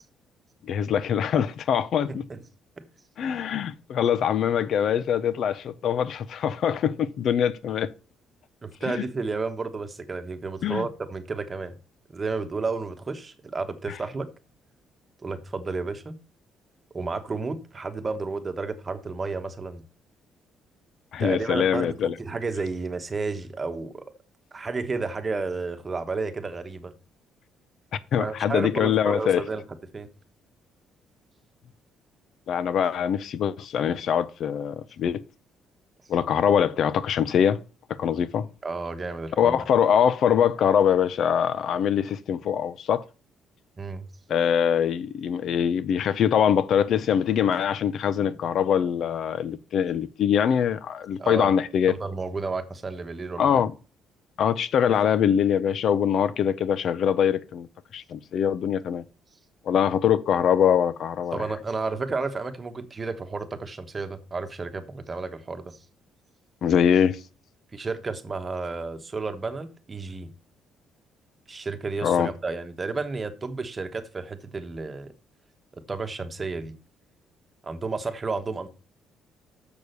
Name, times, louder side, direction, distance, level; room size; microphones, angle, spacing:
voice 1, 0.7-2.3 3.2-7.9 8.9-9.0 10.6-10.9 21.1-22.1 28.1-29.4 32.5-35.2 36.1-37.6 38.0-38.5 39.4-43.0 44.3-51.9 53.4-53.7 54.4-57.7 57.9-59.0 59.7-61.4 66.6-67.2 72.0-72.3, left 8 dB, 60° left, 0.6 m, -23 dB
voice 2, 2.1-2.4 8.6-11.8 12.1-14.3 15.2-16.2 16.9-19.8 21.2-24.0 24.5-26.9 28.2-29.6 29.9-30.1 38.6-39.6 43.8-44.1 51.2-51.5 51.9-53.5 61.3-65.8 67.7-70.3 71.5-75.1 75.7-76.8 77.6-78.7, right 3 dB, 25° right, 1.2 m, -32 dB
7.0 x 6.3 x 6.7 m
cardioid pair, 105°, 0 cm